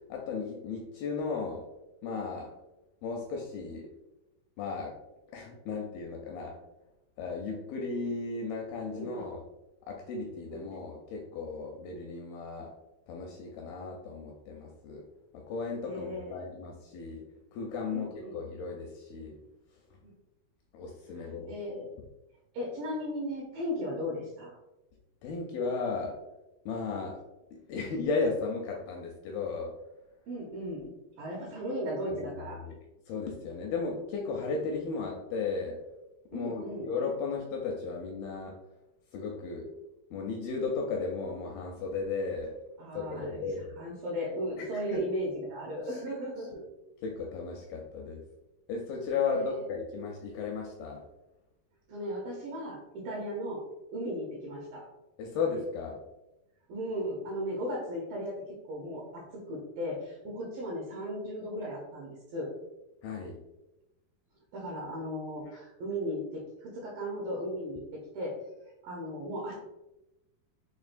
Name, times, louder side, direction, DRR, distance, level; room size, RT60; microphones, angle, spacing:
voice 1, 0.1-1.6 2.0-2.5 3.0-3.9 4.6-5.0 5.3-6.6 7.2-9.4 9.9-12.7 13.1-15.1 15.3-17.2 17.5-19.3 20.7-21.5 25.2-26.2 26.7-27.2 27.5-29.7 32.5-32.7 33.1-35.8 36.3-38.6 39.1-39.7 40.1-42.5 42.9-43.7 44.6-45.0 47.0-48.2 48.7-51.0 55.2-56.0 63.0-63.4, left 4 dB, 85° left, 0 dB, 2.1 m, -35 dB
voice 2, 8.9-9.3 10.5-10.6 15.8-16.4 17.9-18.4 20.0-20.1 21.1-21.9 22.5-24.5 30.3-30.9 31.2-32.6 36.3-36.9 42.8-43.5 43.8-46.6 49.5-49.6 51.9-53.6 53.9-54.9 56.7-62.5 64.5-68.4 68.8-69.5, equal, 75° right, -3 dB, 2.1 m, -36 dB
6.5 x 2.3 x 2.5 m, 0.96 s
omnidirectional pair, 4.6 m